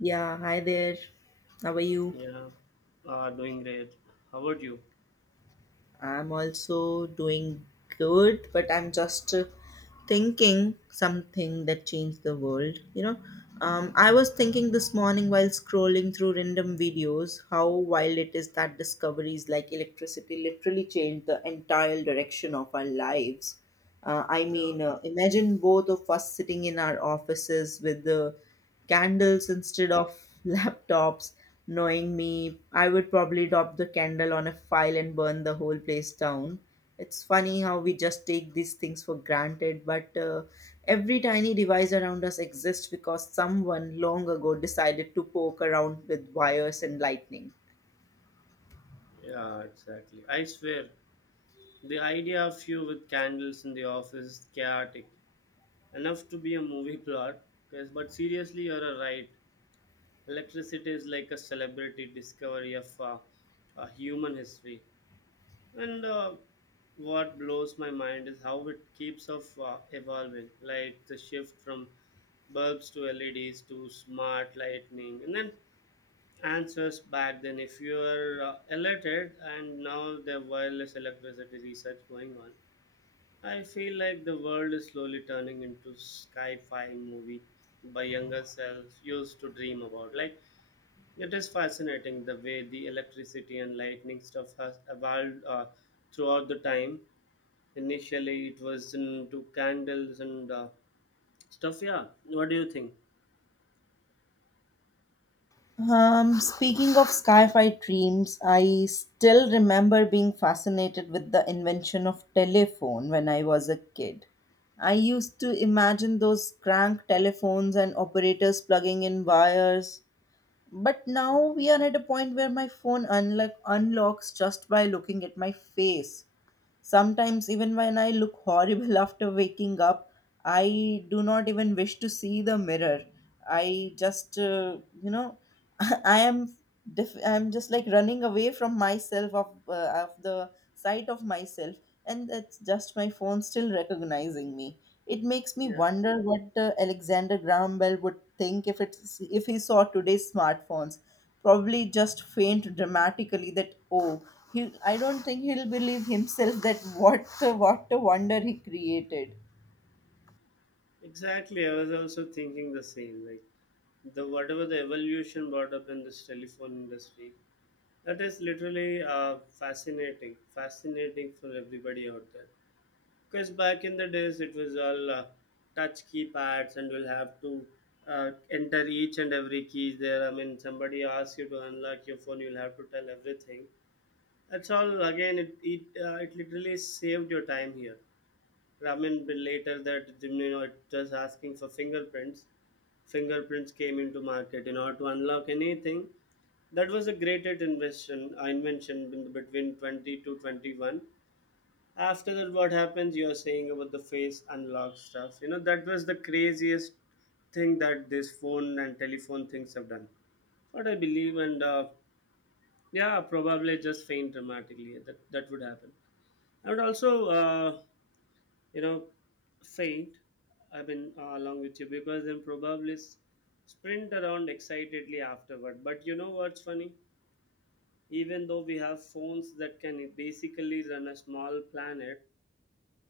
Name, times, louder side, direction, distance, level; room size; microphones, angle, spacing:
voice 1, 0.0-1.1 1.6-2.1 6.0-7.6 8.0-9.8 10.1-23.5 24.0-28.3 28.9-30.1 30.4-31.3 31.7-36.6 37.1-47.5 105.8-114.2 114.8-120.0 120.7-126.1 126.9-130.0 130.4-133.0 133.4-135.3 135.8-136.5 136.9-140.5 140.8-141.7 142.1-144.7 145.1-148.1 148.4-148.9 149.2-150.9 151.4-153.7 153.9-154.2 154.5-159.3, left 2 dB, 20° left, 0.6 m, -26 dB
voice 2, 2.1-2.6 3.0-3.9 4.3-4.8 24.5-24.8 49.2-50.9 51.8-55.0 55.9-57.4 57.7-59.3 60.3-63.2 63.8-64.8 65.7-66.4 67.0-71.9 72.5-75.5 76.4-82.5 83.4-87.4 87.8-90.3 91.2-95.7 96.2-97.0 97.8-100.7 101.6-102.9 145.6-145.9 161.0-163.4 164.0-167.3 168.0-172.5 173.3-175.2 175.8-177.6 178.1-183.7 184.5-188.0 188.8-192.3 193.1-196.1 196.7-201.0 202.0-206.9 207.5-210.1 210.7-211.9 212.9-215.0 215.3-215.9 216.6-217.8 218.7-219.0 219.7-220.1 220.7-223.1 223.8-226.9 228.1-232.1, left 3 dB, 90° left, 1.2 m, -33 dB
10.5 x 4.6 x 6.2 m
head